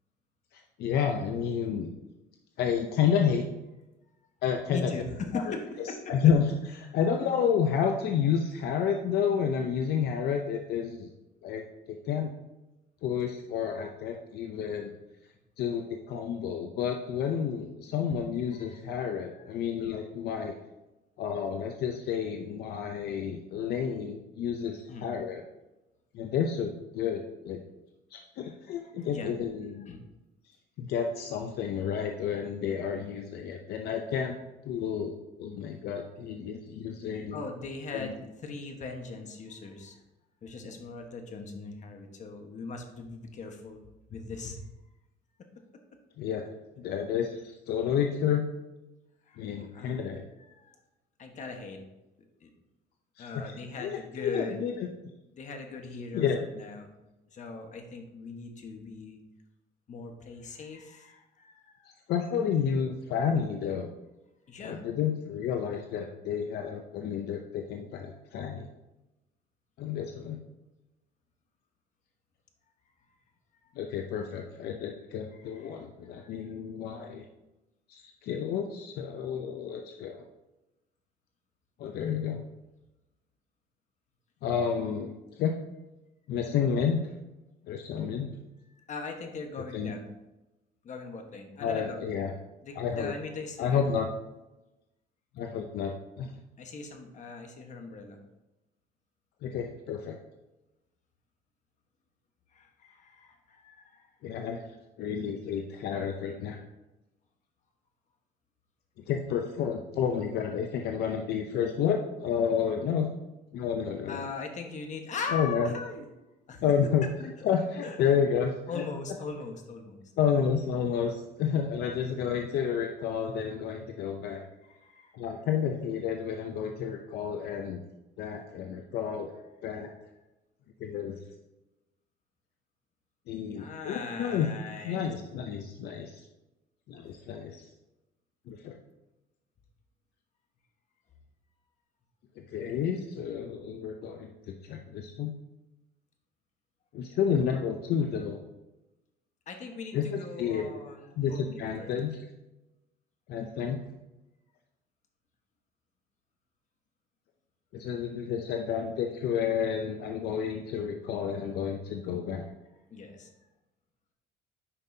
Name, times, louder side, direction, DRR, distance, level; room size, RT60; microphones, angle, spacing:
voice 1, 0.5-1.9 2.6-3.4 4.4-4.9 6.1-6.5 6.8-11.1 11.4-12.3 13.0-14.9 15.6-20.5 21.2-25.4 26.1-27.6 28.1-29.9 30.8-34.4 34.7-37.4 37.9-38.1 46.2-46.5 46.8-47.4 47.7-48.4 49.4-50.2 53.2-54.9 56.1-56.4 62.1-63.9 64.6-68.7 69.8-70.4 73.8-77.2 77.9-80.2 81.8-82.4 84.4-85.5 86.3-87.2 87.7-88.3 89.7-89.9 91.6-92.3 92.8-93.1 93.6-94.1 95.4-96.4 99.4-100.2 104.2-104.6 105.0-106.6 109.1-113.1 113.5-114.3 115.3-115.7 116.6-118.8 120.2-124.4 125.1-127.8 128.2-129.9 130.8-131.2 133.3-134.5 134.8-136.2 136.9-137.7 138.5-138.7 142.4-145.3 146.9-148.4 149.9-150.7 151.2-152.1 153.3-153.8 157.7-162.5, left 7 dB, 70° left, 4 dB, 0.7 m, -30 dB
voice 2, 4.7-6.2 18.5-19.7 24.9-25.1 28.4-29.3 29.8-30.0 37.3-40.0 40.4-43.8 44.1-44.6 49.3-50.1 50.4-50.8 51.2-51.8 52.4-52.5 53.2-54.6 55.3-56.9 57.3-59.2 59.9-62.0 64.5-64.8 73.6-73.7 75.4-76.3 88.0-88.1 88.9-90.0 90.8-92.0 92.6-93.8 96.6-98.2 102.5-104.1 114.1-116.0 116.5-116.6 117.0-117.1 117.8-118.0 118.7-120.1 124.4-125.2 133.5-135.1 147.1-147.2 149.5-151.9 162.9-163.3, left 4 dB, 45° left, 4 dB, 1.3 m, -40 dB
9.7 x 5.4 x 2.8 m, 1.0 s
cardioid pair, 110°, 17 cm